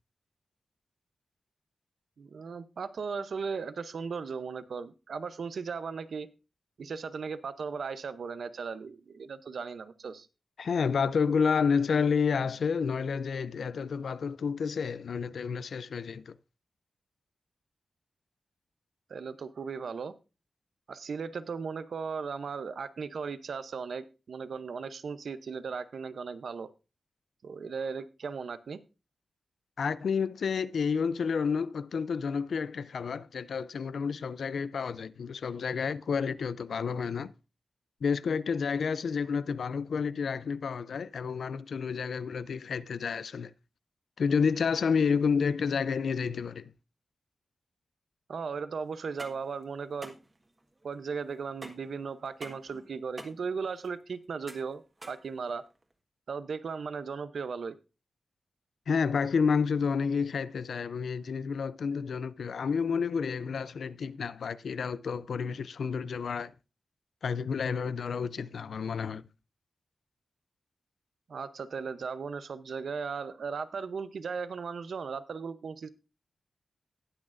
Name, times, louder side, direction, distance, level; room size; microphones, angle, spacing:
voice 1, 2.2-6.3 6.8-10.3 19.1-20.1 20.9-26.7 27.4-28.8 48.3-50.2 50.8-55.6 56.3-57.8 71.3-75.9, right 5 dB, 75° right, 0.6 m, -37 dB
voice 2, 10.6-16.4 29.8-37.3 38.0-43.5 44.2-46.7 58.9-66.5 67.2-69.2, left 6 dB, 85° left, 0.4 m, -30 dB
sound 1, 49.0-55.9, right 2 dB, 25° right, 1.4 m, -49 dB
18.5 x 6.3 x 2.5 m
wide cardioid pair, 110°, 0 cm